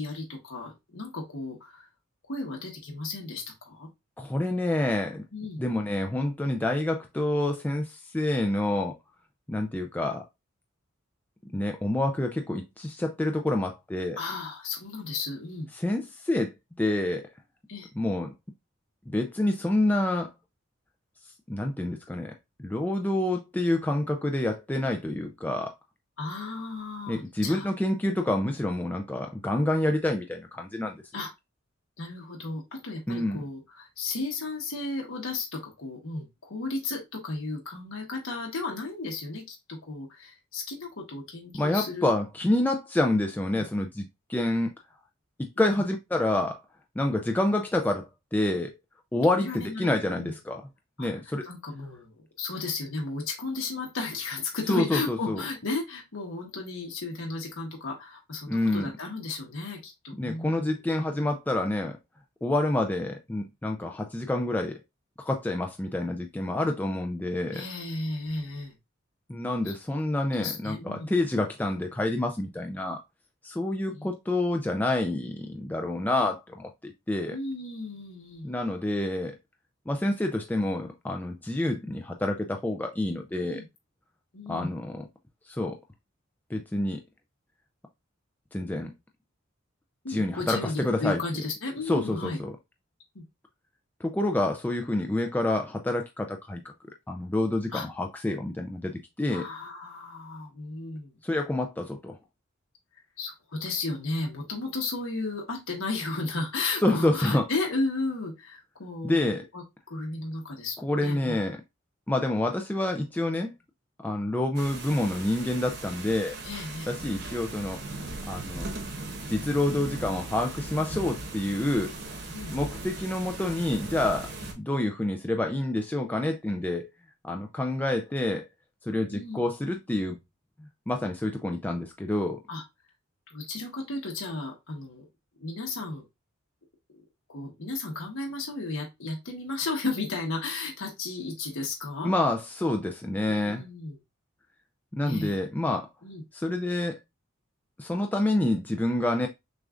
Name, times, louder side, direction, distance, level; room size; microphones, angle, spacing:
voice 1, 0.0-1.9 2.3-3.9 5.3-5.6 14.2-15.7 17.7-17.9 26.2-27.7 31.1-31.3 32.0-42.1 43.5-43.6 45.6-45.8 49.3-50.3 51.0-51.1 51.4-60.8 67.5-68.7 69.6-69.8 70.3-71.1 73.9-74.1 77.3-78.5 83.5-83.6 84.3-84.7 90.0-92.4 93.1-93.2 97.7-97.9 99.3-101.1 103.2-111.5 116.4-116.9 122.3-122.5 129.1-129.4 132.5-132.6 133.3-135.0 135.4-136.0 136.9-142.1 143.3-144.0 145.0-145.4 146.0-146.2, left 3 dB, 80° left, 1.2 m, -34 dB
voice 2, 4.2-5.2 5.6-8.9 9.5-10.2 11.5-14.2 15.7-16.5 16.8-17.2 18.0-18.3 19.1-20.3 21.5-22.3 22.6-25.7 27.1-31.0 33.1-33.4 41.5-44.7 45.4-46.6 47.0-48.7 49.1-50.6 51.0-51.5 54.7-55.4 58.5-58.9 60.2-62.0 62.4-64.8 65.2-67.6 69.3-73.0 73.4-77.4 78.4-79.4 79.9-83.6 84.5-85.1 85.5-85.8 86.5-87.0 88.5-88.9 90.1-91.2 91.9-92.5 94.0-96.7 97.1-98.9 99.2-99.5 101.2-102.2 106.8-107.5 109.0-109.4 110.8-111.6 112.1-113.5 114.0-116.4 116.9-117.8 118.3-118.8 119.3-121.9 122.5-126.9 127.2-128.4 128.8-130.2 130.9-132.4 142.0-143.6 144.9-145.9 146.3-147.0 147.8-149.3, left 1 dB, 10° left, 0.3 m, -28 dB
sound 1, 114.5-124.5, right 2 dB, 55° right, 1.0 m, -38 dB
6.3 x 2.4 x 2.5 m
head